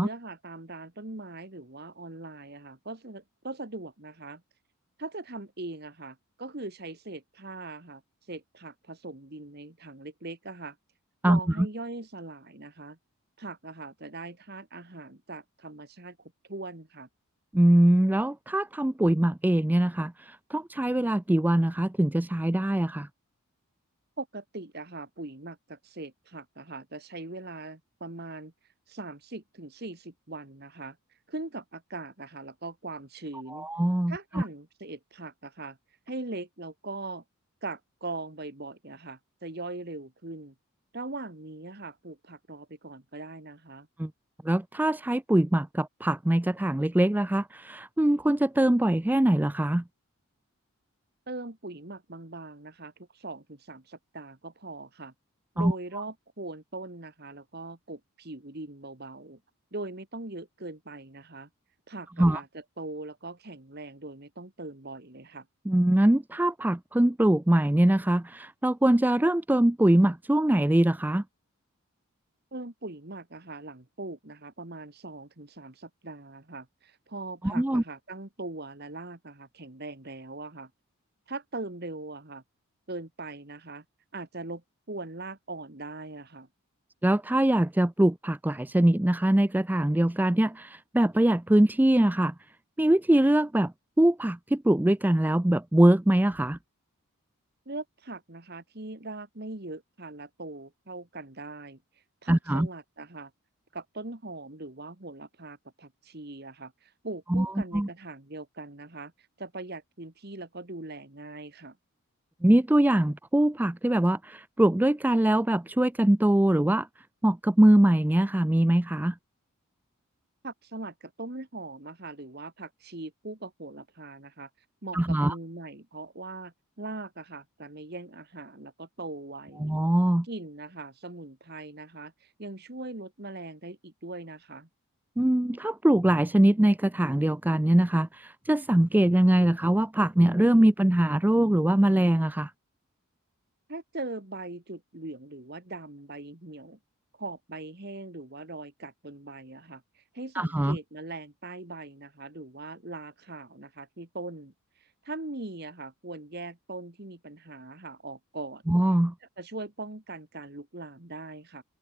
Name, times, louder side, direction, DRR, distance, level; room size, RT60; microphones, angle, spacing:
voice 1, 0.0-4.4 5.0-8.0 8.3-10.8 11.2-13.0 13.4-16.2 16.5-17.1 24.2-28.5 28.9-31.0 31.3-33.7 34.1-35.8 36.1-37.2 37.6-40.5 40.9-43.9 51.3-55.1 55.6-59.4 59.7-61.5 61.9-65.5 72.5-80.7 81.3-82.4 82.9-83.8 84.1-86.5 97.7-101.8 102.2-103.3 103.7-109.1 109.4-111.8 120.4-124.5 124.8-129.7 130.3-134.7 143.7-146.8 147.1-154.5 155.0-158.7 159.4-161.6, right 2 dB, 45° right, 2.0 m, -40 dB
voice 2, 11.2-11.7 17.5-23.1 33.5-34.4 44.0-44.1 44.4-49.8 55.6-55.7 62.2-62.4 65.7-71.2 77.4-77.8 87.0-92.3 92.8-96.6 102.3-102.7 107.3-107.9 112.4-116.9 117.2-119.2 124.9-125.4 129.6-130.3 135.2-142.5 150.4-150.8 158.7-159.1, right 1 dB, 10° right, 0.4 m, -23 dB
open air
head